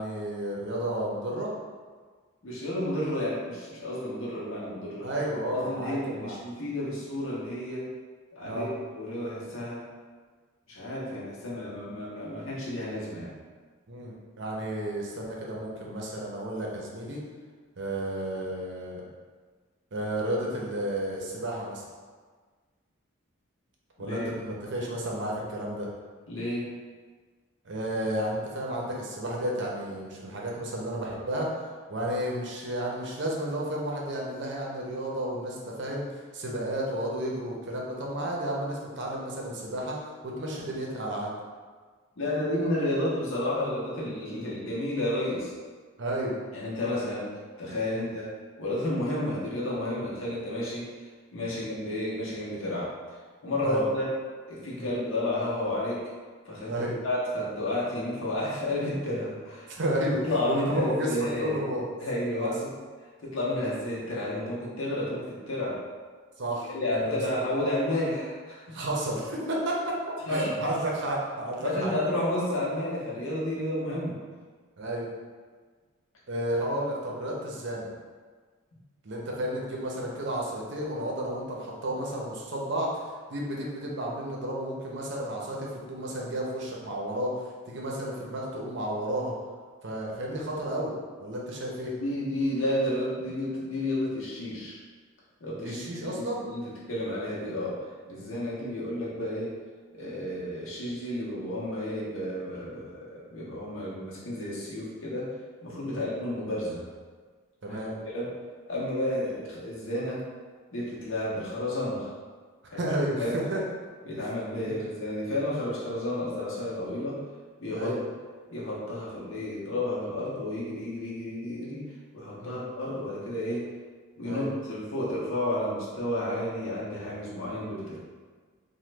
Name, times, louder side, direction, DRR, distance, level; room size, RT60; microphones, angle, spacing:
voice 1, 0.0-1.5 5.0-6.4 8.4-8.7 13.9-17.2 17.8-19.0 19.9-21.8 24.0-25.9 27.7-31.5 31.9-36.0 36.3-40.0 40.2-41.3 46.0-46.4 47.9-48.1 51.4-51.6 53.6-53.9 54.7-54.9 56.7-56.9 59.7-60.2 60.5-61.9 63.4-63.6 66.4-66.7 67.0-67.5 68.7-69.9 70.3-71.9 74.8-75.1 76.3-77.9 79.0-82.9 83.3-87.3 87.7-89.3 89.8-90.9 91.2-91.9 95.6-96.4 98.2-98.4 105.8-106.1 107.6-107.9 112.7-113.6 114.5-114.8 117.7-118.0 122.4-122.6 124.2-124.5, right 1 dB, 55° right, -2 dB, 0.6 m, -32 dB
voice 2, 2.4-5.1 5.6-7.9 8.3-9.8 10.7-13.3 24.0-24.3 26.3-26.7 40.5-40.6 42.2-45.5 46.5-47.3 47.6-48.3 48.6-50.9 51.3-52.9 53.4-54.1 54.5-56.0 56.5-59.8 60.1-61.6 62.0-62.7 63.2-65.8 66.7-68.8 70.3-70.5 71.6-74.2 92.0-94.7 95.4-97.8 98.1-99.6 99.9-105.3 105.6-106.8 107.7-108.3 108.7-110.2 110.7-112.1 112.7-112.9 113.2-113.4 114.1-117.2 117.6-118.0 118.5-121.8 122.1-123.7 124.2-128.0, left 1 dB, 65° left, -6 dB, 0.7 m, -31 dB
3.0 x 2.1 x 3.2 m, 1.5 s
head